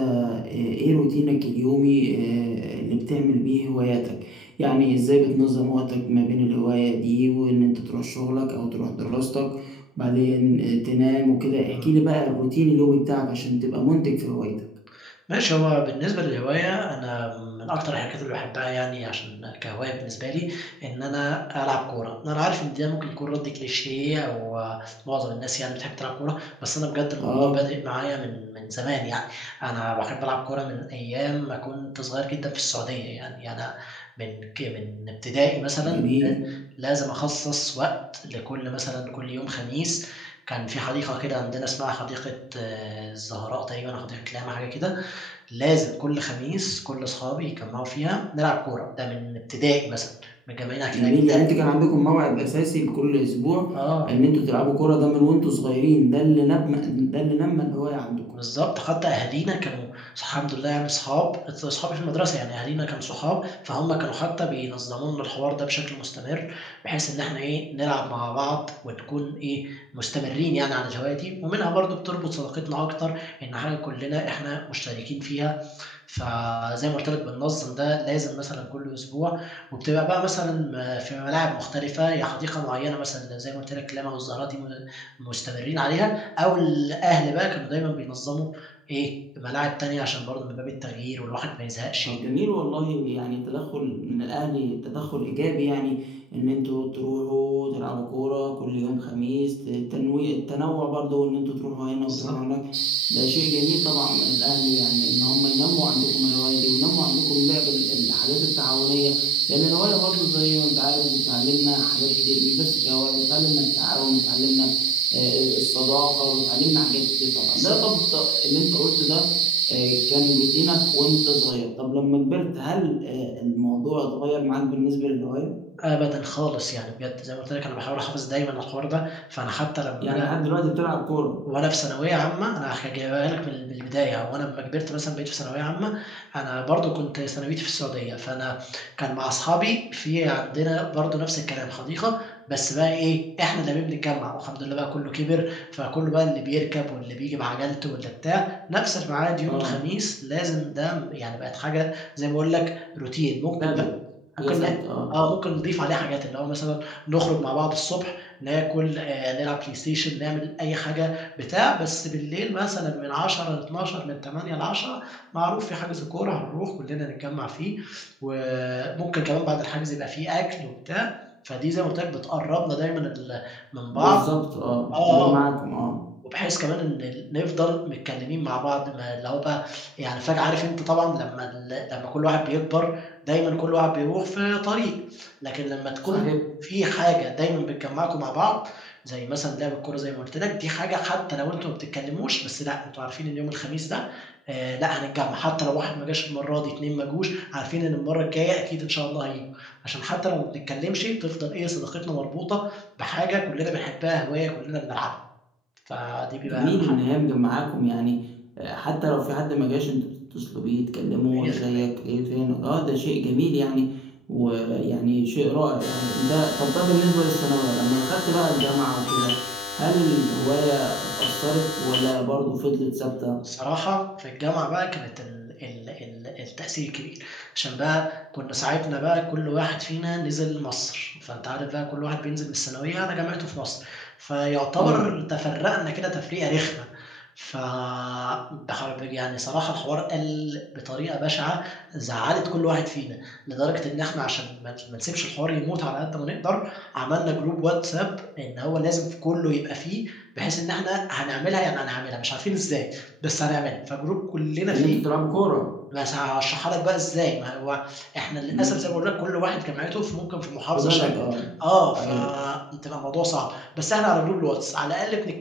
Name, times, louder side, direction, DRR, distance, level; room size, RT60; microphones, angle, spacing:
voice 1, 0.0-14.5 27.2-27.6 35.9-36.4 50.9-53.7 54.1-58.2 92.1-102.6 103.1-114.7 115.1-119.2 119.7-125.5 130.0-131.4 149.5-149.7 153.6-153.9 154.4-155.1 173.9-176.0 186.1-186.3 206.4-208.2 208.6-210.0 210.3-214.0 214.3-219.3 219.8-223.4 234.8-235.0 254.7-255.7 258.5-258.7 260.7-261.4 262.0-262.2, right 1 dB, 45° right, 2 dB, 0.8 m, -23 dB
voice 2, 14.9-38.0 38.2-51.4 53.7-54.1 58.3-89.1 89.4-92.3 102.1-102.4 112.0-112.2 117.5-117.8 125.8-130.3 131.5-153.8 154.5-154.7 155.1-171.1 171.4-174.2 174.9-175.4 176.3-186.2 186.6-205.1 205.9-207.0 211.3-211.8 223.4-255.0 255.9-265.4, equal, ahead, 0 dB, 0.6 m, -27 dB
sound 1, 102.7-121.5, right 9 dB, 85° right, 0.3 m, -23 dB
sound 2, 215.8-222.1, left 4 dB, 85° left, 0.9 m, -30 dB
2.9 x 2.8 x 3.4 m, 0.74 s
supercardioid pair, 100°, 0 cm